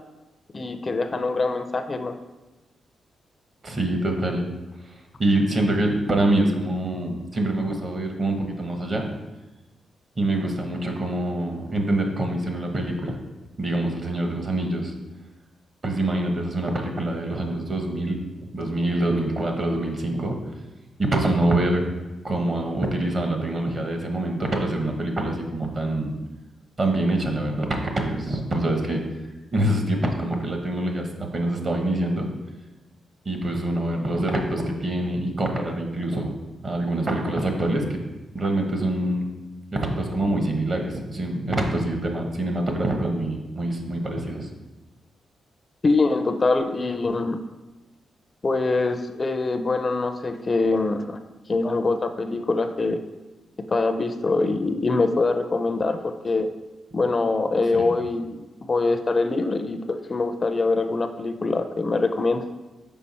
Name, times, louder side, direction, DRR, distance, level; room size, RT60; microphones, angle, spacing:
voice 1, 0.5-2.1 45.8-47.4 48.4-51.2 51.5-53.0 53.7-56.5 56.9-62.4, left 3 dB, 30° left, 8 dB, 0.4 m, -24 dB
voice 2, 3.6-4.4 5.2-9.0 10.2-13.2 13.6-14.9 15.8-20.4 21.0-21.8 22.2-26.1 26.8-29.0 29.5-32.3 33.2-36.3 36.6-38.0 38.3-39.3 39.7-44.5 56.9-57.0 57.7-57.9, right 1 dB, 40° right, 3 dB, 1.0 m, -25 dB
5.6 x 4.7 x 4.2 m, 1.1 s
cardioid pair, 100°, 0 cm